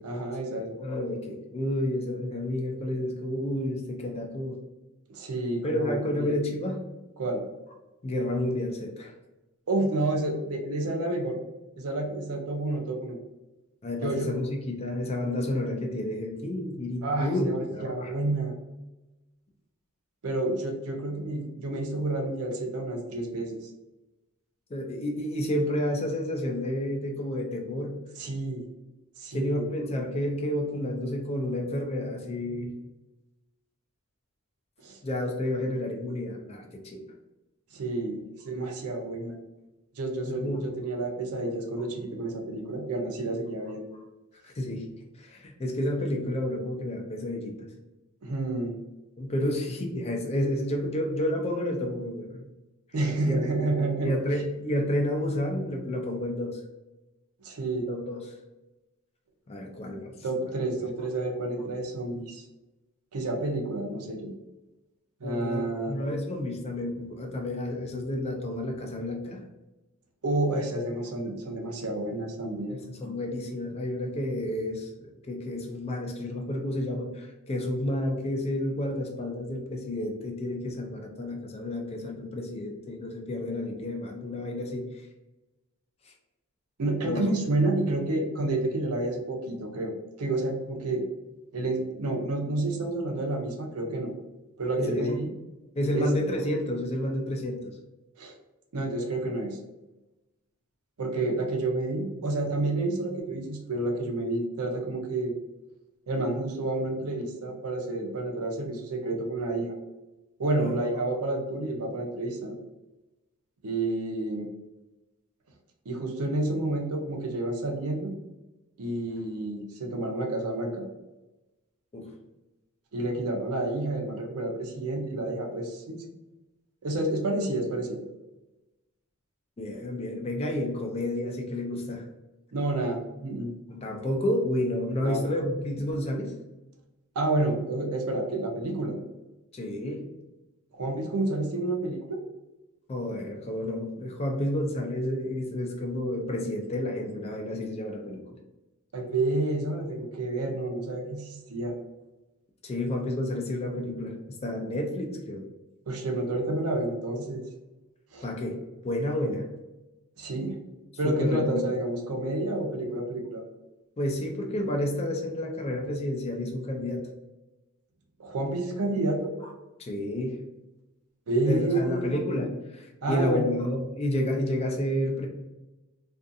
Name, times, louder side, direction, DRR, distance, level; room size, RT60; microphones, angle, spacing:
voice 1, 0.0-0.8 5.1-6.4 7.2-7.4 9.7-11.4 11.8-13.2 14.0-14.3 17.0-18.5 20.2-23.6 28.2-28.6 29.2-29.6 34.8-35.0 37.7-39.4 40.0-43.8 48.2-48.7 52.9-54.2 57.4-57.9 60.2-62.4 63.1-64.3 65.2-66.0 70.2-72.8 86.8-91.0 91.5-94.1 94.6-95.3 95.9-96.1 98.2-98.3 98.7-99.6 101.0-105.3 106.1-109.8 110.4-112.6 113.6-114.5 115.9-118.1 118.8-120.9 122.9-126.0 126.8-128.0 132.5-133.5 134.9-135.2 137.2-139.0 140.7-142.2 148.9-151.8 155.9-157.4 158.1-158.3 160.2-160.5 161.0-163.4 168.2-169.3 171.3-172.1 173.0-173.5, right 2 dB, 75° right, 3 dB, 0.5 m, -29 dB
voice 2, 0.8-4.6 5.6-6.8 8.0-9.1 13.8-18.1 24.7-28.0 29.3-32.8 35.0-37.0 40.3-40.6 44.4-44.9 45.2-47.7 49.2-52.5 53.2-53.4 54.0-56.6 57.9-58.2 59.5-60.2 65.2-69.4 72.7-84.8 86.1-86.2 87.0-87.2 94.8-95.2 95.8-97.8 110.6-110.8 121.9-122.1 129.6-132.1 133.7-136.3 139.5-140.0 142.9-148.4 152.6-155.4 158.2-158.6 158.8-159.4 161.0-161.6 164.0-167.0 169.8-170.4 171.4-175.3, left 1 dB, 30° left, 2 dB, 0.4 m, -30 dB
2.5 x 2.3 x 2.5 m, 1.0 s
head